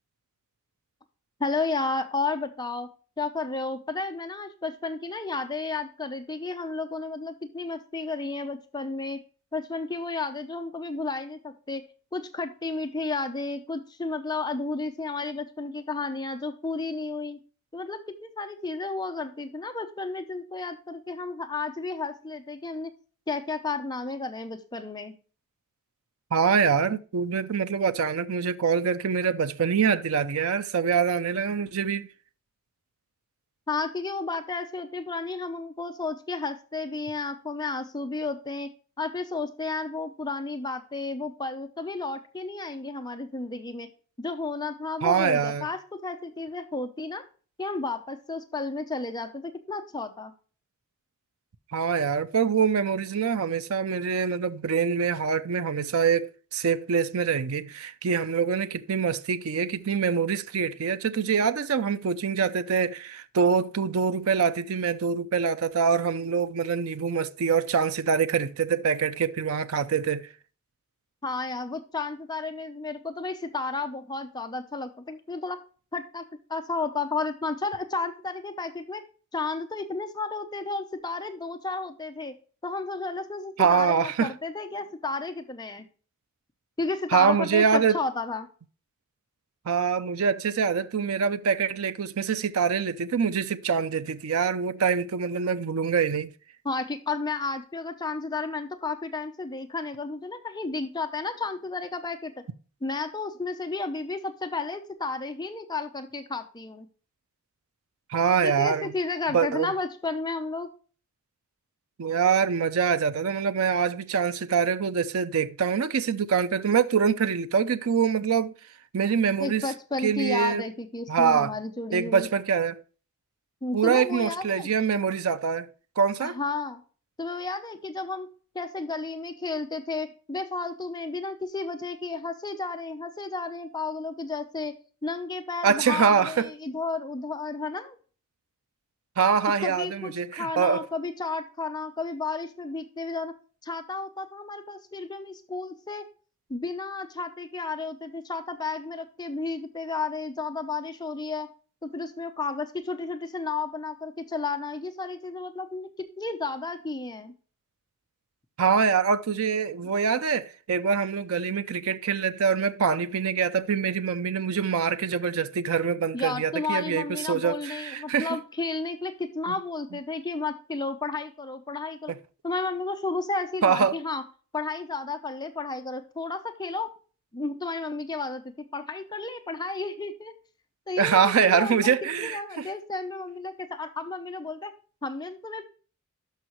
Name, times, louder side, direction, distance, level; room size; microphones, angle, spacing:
voice 1, 1.4-2.9 3.2-9.2 9.5-11.8 12.1-17.4 17.7-22.9 23.3-25.1 33.7-38.7 39.0-43.9 44.2-47.2 47.6-50.3 71.2-75.6 75.9-76.2 76.5-79.0 79.3-82.3 82.6-85.8 86.8-88.5 96.6-102.3 102.8-106.9 108.4-110.7 119.4-122.3 123.6-124.7 126.2-126.8 127.2-128.3 128.5-134.7 135.0-138.0 139.6-143.3 143.6-146.0 146.5-151.5 151.8-155.9 156.2-157.3 166.1-172.1 172.4-174.2 174.5-176.9 177.3-178.4 178.7-180.3 180.9-184.7 185.0-185.7, left 3 dB, 20° left, 0.7 m, -32 dB
voice 2, 26.3-32.1 45.0-45.7 51.7-70.3 83.6-84.3 87.1-88.0 89.7-96.3 108.1-108.9 109.3-109.7 112.0-118.5 118.9-119.6 120.0-120.6 121.1-121.5 121.9-122.8 123.7-125.7 126.0-126.3 135.6-136.5 139.2-140.8 158.6-168.4 173.6-174.0 181.0-182.7, right 6 dB, 80° right, 0.5 m, -24 dB
12.0 x 5.6 x 3.1 m
head